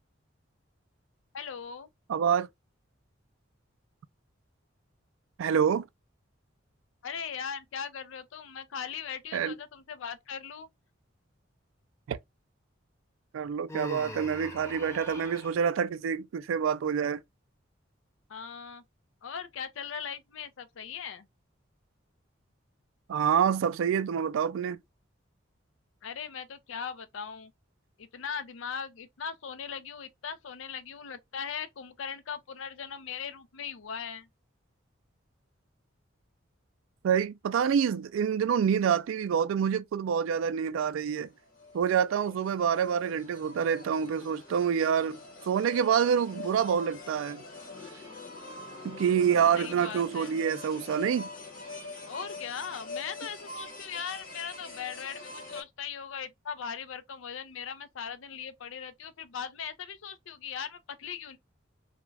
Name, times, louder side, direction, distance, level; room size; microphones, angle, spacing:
voice 1, 1.3-1.9 7.0-10.7 18.3-18.8 19.2-21.3 26.0-27.5 28.0-34.3 49.5-50.4 52.1-61.4, left 7 dB, 80° left, 0.5 m, -39 dB
voice 2, 2.1-2.5 5.4-5.8 9.3-9.6 12.1-12.2 13.3-17.2 23.1-24.8 37.0-41.3 41.7-45.2 45.5-47.4 48.8-51.3, right 7 dB, 85° right, 0.3 m, -27 dB
Human voice, 13.7-15.6, left 1 dB, 15° left, 0.4 m, -42 dB
sound 1, 41.1-55.6, left 3 dB, 45° left, 0.9 m, -44 dB
2.4 x 2.1 x 3.1 m
head